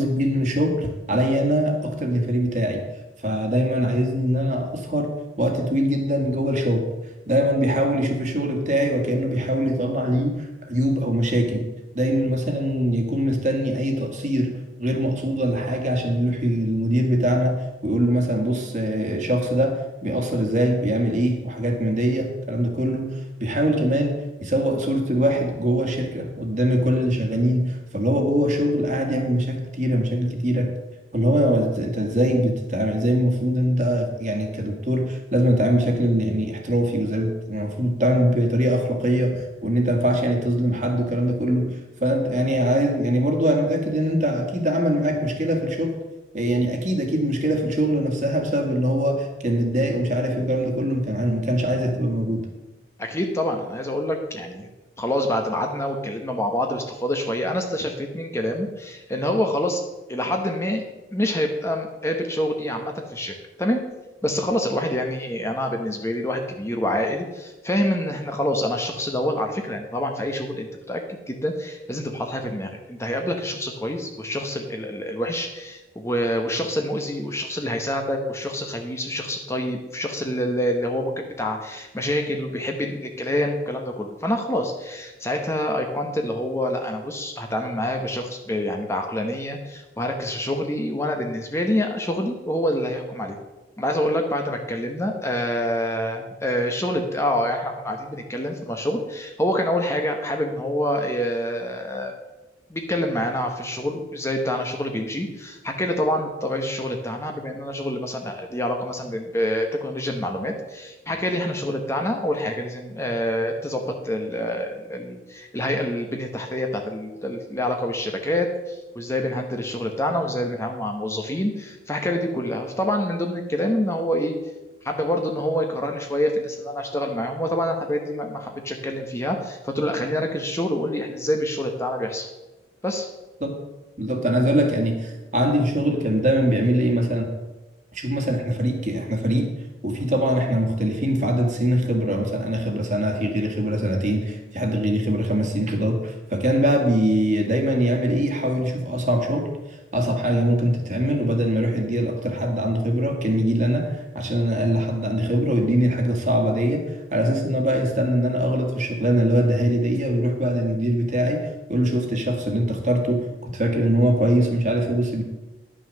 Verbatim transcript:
جدا من الشغل عليا انا اكتر من الفريق بتاعي، فدايما عايزني ان انا اسهر وقت طويل جدا جوه الشغل. دايما بيحاول يشوف الشغل بتاعي وكأنه بيحاول يطلع ليه عيوب او مشاكل. دايما مثلا يكون مستني اي تقصير غير مقصود ولا حاجه عشان يروح للمدير بتاعنا ويقول له مثلا بص آه، الشخص ده بيأثر ازاي، بيعمل ايه، وحاجات من دي الكلام ده كله. بيحاول كمان يسوق صورة الواحد جوه الشركة قدام كل اللي شغالين، فاللي هو جوه الشغل قاعد يعمل مشاكل كتيرة مشاكل كتيرة. فاللي هو هو انت إنت ازاي بتتعامل، ازاي المفروض انت يعني كدكتور لازم تتعامل بشكل يعني احترافي، وازاي المفروض تتعامل بطريقة أخلاقية، وإن أنت مينفعش يعني تظلم حد والكلام ده كله. فأنت يعني عايز يعني برضه أنا متأكد إن أنت أكيد عمل معاك مشكلة في الشغل، يعني اكيد اكيد مشكله في الشغل نفسها بسبب ان هو كان متضايق ومش عارف ايه والكلام ده كله، ما كان ما كانش عايزك تبقى موجود. اكيد طبعا. انا عايز اقول لك يعني خلاص بعد ما قعدنا واتكلمنا مع بعض باستفاضه شويه، انا استشفيت من كلامه ان هو خلاص الى حد ما مش هيبقى قابل شغلي عامه في الشركه، تمام. بس خلاص الواحد يعني انا بالنسبه لي الواحد كبير وعاقل، فاهم ان احنا خلاص انا الشخص دوت على فكره. يعني طبعا في اي شغل انت متاكد جدا لازم تبقى حاطط حاجه في دماغك، انت هيقابلك الشخص الكويس والشخص ال- ال- ال- الوحش، و- والشخص المؤذي والشخص اللي هيساعدك والشخص الخبيث والشخص الطيب والشخص اللي اللي هو ممكن بتاع مشاكل وبيحب الكلام والكلام ده كله. فانا خلاص ساعتها ايقنت اللي هو لا، انا بص هتعامل معاه بشخص ب- يعني بعقلانيه، وهركز في شغلي، وانا بالنسبه لي شغلي وهو اللي هيحكم عليه. أنا عايز اقول لك بعد ما اتكلمنا آه آه الشغل بتاعه، يعني احنا كنا قاعدين بنتكلم في المشروع. هو كان اول حاجه حابب ان هو آه بيتكلم معانا في الشغل ازاي بتاعنا الشغل بيمشي. حكى لي طبعا طبيعه الشغل بتاعنا، بما ان انا شغل مثلا ليه علاقه مثلا ب- بتكنولوجيا المعلومات. حكى لي احنا الشغل بتاعنا اول حاجه لازم آه تظبط ال- ال- الهيئه البنيه التحتيه بتاعت ال- اللي ليها علاقه بالشبكات، وازاي بنهندل الشغل بتاعنا، وازاي بنتعامل مع الموظفين. فحكى لي دي كلها. فطبعا من ضمن الكلام ان هو ايه، حابب برضه ان هو يكرهني شويه في الناس اللي انا اشتغل معاهم. وطبعا الحاجات دي ما ما حبيتش اتكلم فيها، فقلت له لا خليني اركز في الشغل وقول لي احنا ازاي بالشغل بتاعنا بيحصل بس. بالظبط بالظبط. انا عايز اقول لك يعني عندي في الشغل كان دايما بيعمل لي ايه مثلا. شوف مثلا احنا فريق ك- احنا فريق، وفي طبعا احنا مختلفين في عدد سنين الخبره. مثلا انا خبره سنه، في غيري خبره سنتين، في حد غيري خبره خمس سنين كده. فكان بقى بي دايما يعمل ايه، يحاول يشوف اصعب شغل، اصعب حاجه ممكن تتعمل، وبدل ما يروح يديها لاكتر حد عنده خبره كان يجي لي انا عشان انا اقل حد عندي خبره، ويديني الحاجه الصعبه دي، على اساس ان انا بقى يستنى ان انا اغلط في الشغلانه اللي هو اداها لي دي، ويروح بقى للمدير بتاعي يقول له شفت الشخص اللي انت اخترته، كنت فاكر ان هو كويس ومش عارف ايه، بس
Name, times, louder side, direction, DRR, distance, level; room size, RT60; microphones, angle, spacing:
voice 1, 0.0-2.8 3.2-6.9 7.3-11.7 11.9-30.7 31.1-46.0 46.3-52.5 133.4-133.6 134.0-137.3 137.9-139.5 139.8-149.5 149.9-165.2, equal, 40° right, 3 dB, 1.7 m, -22 dB
voice 2, 53.0-54.7 55.0-59.8 60.1-60.8 61.1-63.8 64.2-93.4 93.8-102.1 102.7-124.3 124.8-132.3 132.8-133.1, left 1 dB, 15° left, 3 dB, 0.9 m, -26 dB
11.0 x 6.3 x 6.5 m, 1.1 s
head